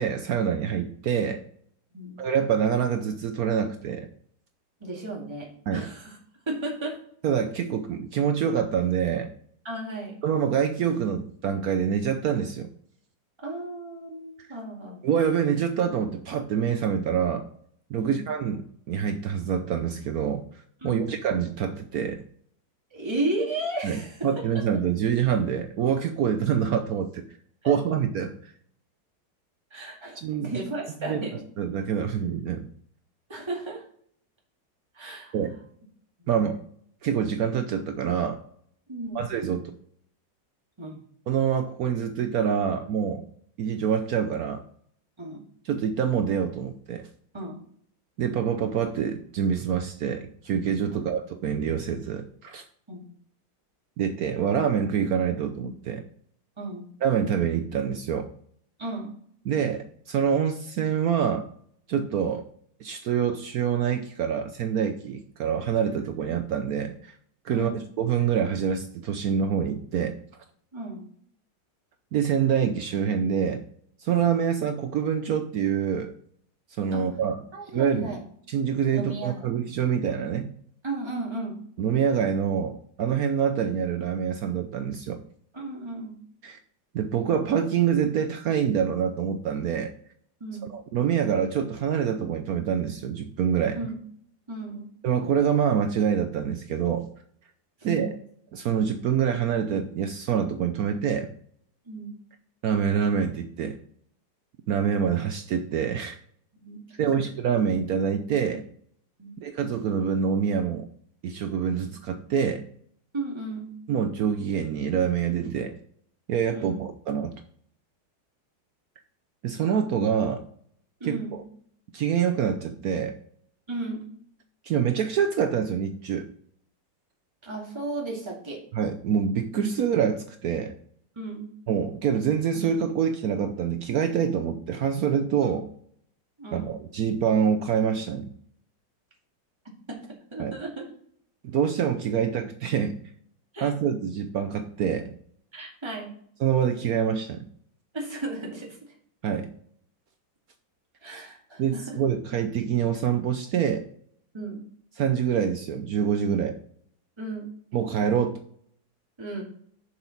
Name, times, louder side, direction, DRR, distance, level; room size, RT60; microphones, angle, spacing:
voice 1, 0.0-1.4 2.2-4.1 5.7-5.9 7.2-9.3 10.2-12.7 15.0-17.5 17.9-20.4 20.8-22.2 23.8-27.2 27.7-28.5 30.2-30.6 31.0-31.2 31.6-32.7 35.3-35.5 36.3-36.6 37.0-38.4 39.1-39.7 41.3-43.2 43.6-44.6 45.6-47.1 48.2-52.6 54.0-56.0 57.0-58.3 59.4-61.4 61.9-62.4 62.8-67.1 67.4-67.7 68.0-70.1 72.1-73.6 74.0-76.1 76.8-77.4 77.7-78.2 78.5-80.5 81.8-85.2 86.4-86.6 86.9-89.9 90.7-93.8 95.0-97.1 97.8-98.1 98.5-101.3 102.6-103.8 104.7-106.2 107.0-108.6 109.4-110.9 111.2-112.6 113.9-115.7 116.3-117.3 119.4-120.4 121.0-121.4 121.9-123.2 124.6-126.2 128.7-130.7 131.7-135.6 136.5-138.3 140.4-140.5 141.4-143.0 143.6-145.2 146.4-147.4 149.2-149.5 151.6-153.8 155.0-156.6 157.7-158.4, right 8 dB, 65° right, 6 dB, 0.9 m, -26 dB
voice 2, 4.8-6.2 6.5-7.0 9.6-10.2 13.4-15.0 18.0-18.2 20.8-21.1 22.9-24.3 24.5-24.6 27.6-27.7 29.7-31.4 31.8-31.9 33.3-33.8 34.9-35.4 38.9-39.2 40.8-41.0 45.2-45.4 47.3-47.6 50.9-51.0 52.9-53.1 56.6-56.9 58.8-59.1 67.5-67.8 70.7-71.0 76.9-77.1 77.5-78.2 78.9-79.5 80.8-81.6 85.5-86.1 90.4-90.7 93.8-94.0 94.5-94.9 97.8-98.1 101.9-102.1 106.6-107.3 109.2-109.3 113.1-113.7 116.5-116.8 121.0-121.4 123.7-124.0 127.4-128.6 131.2-131.5 135.4-135.5 136.4-136.8 139.9-140.0 140.3-140.9 143.5-143.7 145.5-146.1 147.9-148.9 151.0-152.0 154.3-154.6 157.2-157.5 159.2-159.4, right 2 dB, 15° right, -2 dB, 2.1 m, -34 dB
7.1 x 6.7 x 4.1 m, 0.62 s
omnidirectional pair, 2.0 m